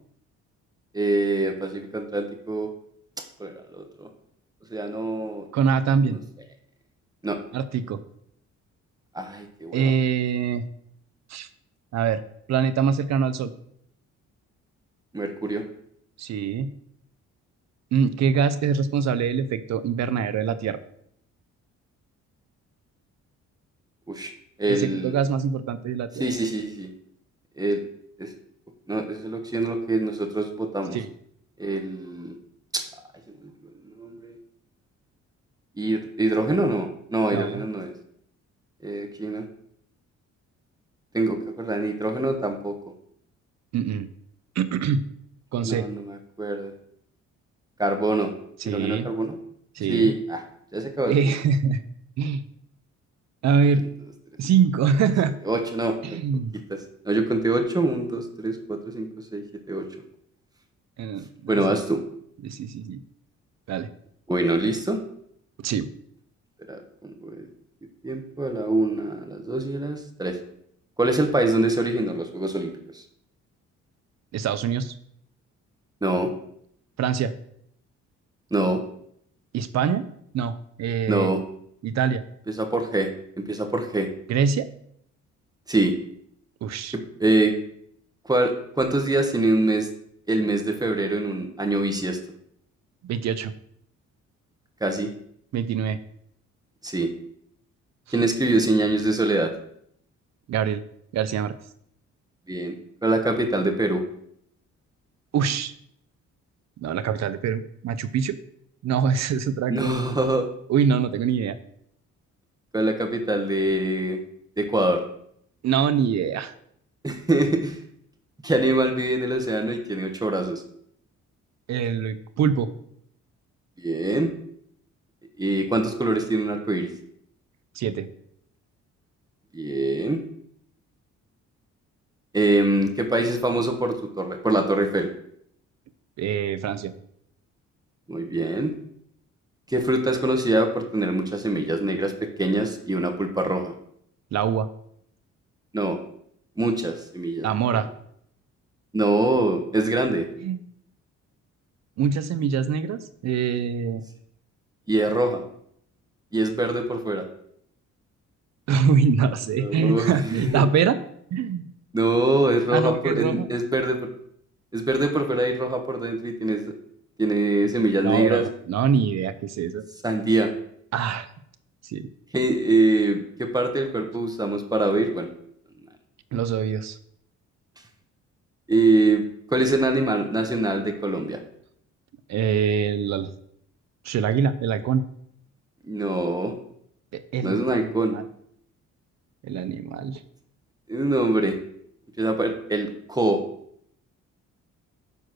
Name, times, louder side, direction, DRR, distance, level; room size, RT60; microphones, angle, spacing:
voice 1, 0.9-2.7 3.4-4.1 4.7-5.4 6.1-6.2 7.2-7.4 9.1-9.9 15.1-15.6 24.1-24.3 24.6-25.1 26.2-26.9 27.6-27.8 28.2-28.3 28.9-31.0 31.6-32.4 32.7-32.8 34.0-34.4 35.8-37.9 38.8-39.4 41.1-42.8 45.6-46.7 47.8-48.3 48.6-49.3 49.9-50.4 50.7-51.1 55.4-56.2 56.7-56.8 57.0-59.9 61.5-62.0 64.3-65.0 66.7-67.5 68.0-70.4 71.0-73.0 76.0-76.3 78.5-78.8 81.1-81.4 82.6-83.1 83.5-84.1 85.7-85.9 86.9-87.5 88.3-89.9 90.3-92.2 94.8-95.1 96.8-97.1 98.1-99.5 102.5-102.7 103.0-104.0 109.7-110.5 112.7-114.2 114.6-115.0 117.0-117.8 118.4-120.6 123.8-124.3 125.4-126.9 129.5-130.2 132.3-135.1 138.1-138.7 139.7-142.1 142.4-143.7 145.7-146.0 146.6-147.5 147.7-147.8 148.9-150.3 154.9-155.4 156.3-157.2 159.6-160.6 161.9-164.1 164.7-166.7 167.2-168.4 170.0-170.5 172.3-175.3 178.7-179.2 179.5-181.4 185.8-186.6 187.4-188.1 190.9-191.6 192.2-193.4, right 2 dB, 15° right, 5 dB, 1.3 m, -24 dB
voice 2, 5.5-6.2 7.5-8.0 9.7-10.6 11.3-11.5 11.9-12.2 12.5-13.5 16.2-16.7 17.9-20.8 24.7-26.2 30.9-31.1 37.3-37.6 43.7-44.1 44.6-45.0 45.5-45.9 48.6-49.1 49.8-50.1 51.0-51.8 52.2-52.4 53.4-53.9 54.4-55.4 56.0-56.5 61.0-61.6 62.4-63.0 63.7-63.9 65.6-65.9 74.3-74.9 77.0-77.3 79.5-80.0 80.3-81.3 81.8-82.2 84.3-84.7 86.6-86.9 93.0-93.5 95.5-96.0 100.5-100.8 101.1-101.5 105.3-105.7 106.8-108.4 108.8-110.0 110.7-111.6 115.6-116.5 121.7-122.7 127.8-128.1 136.2-136.9 144.3-144.7 147.4-147.9 150.4-150.6 152.0-154.0 158.7-161.0 161.3-161.6 162.7-163.5 168.0-169.8 170.9-171.3 171.8-172.1 176.3-177.0 182.3-183.3 184.0-185.0 187.1-187.6 188.1-188.2 189.4-190.2, right 7 dB, 60° right, 13 dB, 0.7 m, -24 dB
6.8 x 4.5 x 6.0 m, 0.69 s
cardioid pair, 90°, 30 cm